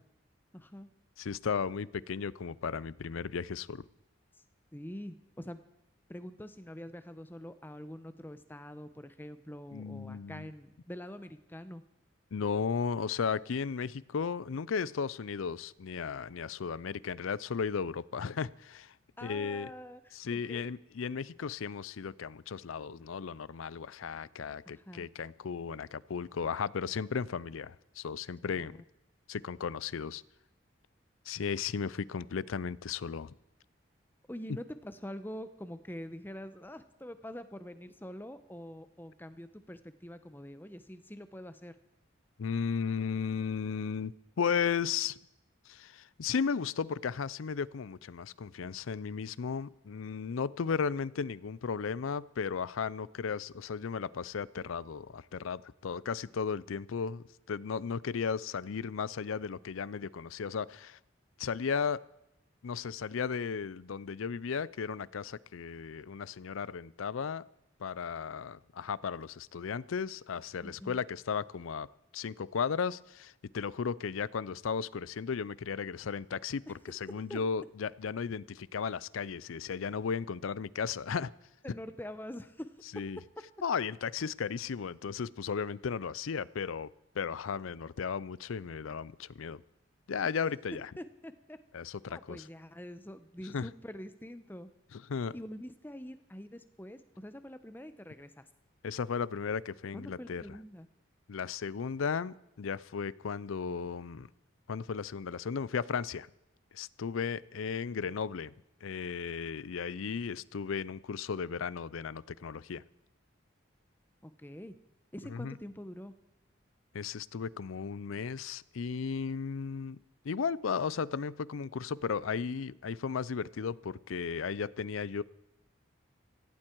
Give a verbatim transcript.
Ajá. Sí, estaba muy pequeño como para mi primer viaje solo. Sí, o sea, pregunto si no habías viajado solo a algún otro estado, por ejemplo, o acá Mm, en del lado americano. No, o sea, aquí en México nunca he ido a Estados Unidos ni a, ni a Sudamérica, en realidad solo he ido a Europa. Eh, Ah, sí, ok. y en, y en México sí hemos ido que a muchos lados, ¿no? Lo normal, Oaxaca, que, Ajá. que Cancún, Acapulco, ajá, pero siempre en familia, so, siempre, Oh, sí, con conocidos. Sí, ahí sí me fui completamente solo. oye, ¿no te pasó algo como que dijeras, ah, esto me pasa por venir solo? ¿O, o cambió tu perspectiva como de, oye, sí, sí lo puedo hacer? Mm, pues sí me gustó porque, ajá, sí me dio como mucha más confianza en mí mismo. Mm, No tuve realmente ningún problema, pero, ajá, no creas, o sea, yo me la pasé aterrado, aterrado todo, casi todo el tiempo. Este, no, no quería salir más allá de lo que ya medio conocía. O sea, salía, no sé, salía de donde yo vivía, que era una casa que una señora rentaba para, ajá, para los estudiantes, hacia la Ujú. escuela que estaba como a cinco cuadras, y te lo juro que ya cuando estaba oscureciendo yo me quería regresar en taxi porque según yo ya, ya no identificaba las calles y decía, ya no voy a encontrar mi casa. Te norteabas. Sí. No, y el taxi es carísimo, entonces pues obviamente no lo hacía, pero, pero ajá, me norteaba mucho y me daba mucho miedo. Ya, ya ahorita ya, es otra No, pues cosa. ya, eso, di- súper distinto. ¿Y volviste a ir ahí después? O sea, esa fue la primera y te regresaste. Esa fue la primera que fue a ¿Cuándo fue la Inglaterra. segunda? La segunda ya fue cuando... ¿Cuándo fue la segunda? La segunda me fui a Francia. Estuve en Grenoble eh, y allí estuve en un curso de verano de nanotecnología. Ok. ¿Ese cuánto Ujú. tiempo duró? Ese estuve como un mes y mm, igual, va, o sea, también fue como un curso, pero ahí, ahí fue más divertido porque ahí ya tenía yo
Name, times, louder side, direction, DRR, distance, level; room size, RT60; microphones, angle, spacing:
voice 1, 0.5-0.9 4.7-5.6 6.1-11.8 19.2-20.7 24.7-25.1 28.4-28.8 34.3-41.8 70.6-71.0 76.7-76.8 77.3-77.4 81.6-82.7 90.7-91.6 92.0-94.7 95.3-98.5 99.9-100.9 108.0-108.2 114.2-114.8 115.1-116.1, equal, 10° left, 11 dB, 0.8 m, -45 dB
voice 2, 1.2-3.8 9.7-10.5 12.3-18.9 19.2-19.7 20.1-28.8 29.3-30.2 31.3-33.3 42.4-44.1 44.4-45.2 45.7-61.0 61.4-62.0 62.6-67.4 67.8-71.9 72.1-81.3 82.9-83.2 83.6-86.9 87.1-89.6 90.1-90.9 91.7-92.5 93.4-93.7 94.9-95.3 98.8-100.4 101.3-104.3 104.7-106.3 106.7-108.5 108.8-112.8 115.3-115.5 116.9-120.0 120.2-125.2, left 6 dB, 90° left, 21 dB, 0.5 m, -35 dB
17.5 x 16.5 x 4.6 m, 0.88 s
head